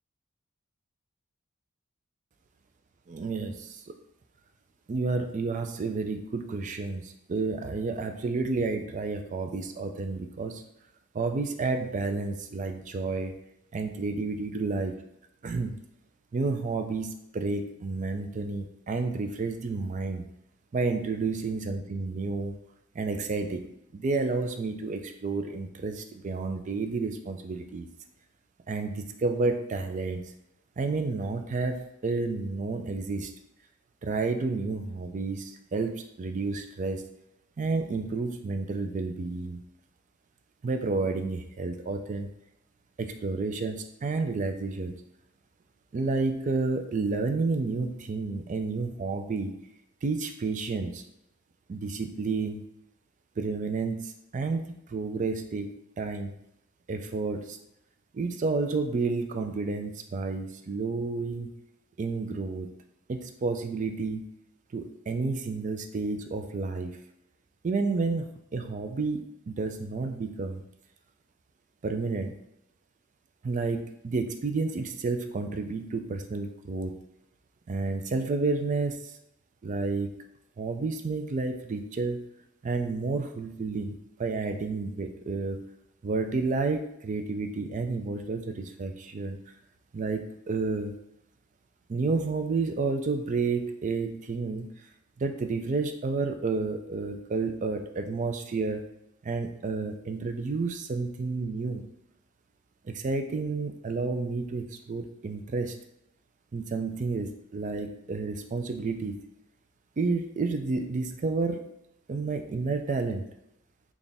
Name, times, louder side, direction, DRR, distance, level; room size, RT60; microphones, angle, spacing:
voice 1, 3.1-3.8 4.9-10.6 11.1-13.3 13.7-15.0 15.4-15.7 16.3-20.2 20.7-22.5 22.9-23.7 23.9-27.9 28.7-30.2 30.8-33.3 34.0-37.1 37.6-39.6 40.6-42.3 43.0-45.0 45.9-49.5 50.0-51.0 51.7-52.6 53.4-55.7 56.0-56.3 56.9-57.6 58.1-61.5 62.0-62.7 63.1-64.3 64.7-67.0 67.6-69.2 69.5-70.6 71.8-72.3 73.4-77.0 77.7-79.1 79.6-80.1 80.6-82.3 82.6-85.6 86.0-89.4 89.9-91.0 91.9-94.7 95.2-98.8 99.2-101.9 102.8-105.8 106.5-109.2 110.0-111.6 112.1-113.3, right 3 dB, 35° right, 6 dB, 0.3 m, -30 dB
3.5 x 2.4 x 4.0 m, 0.80 s
head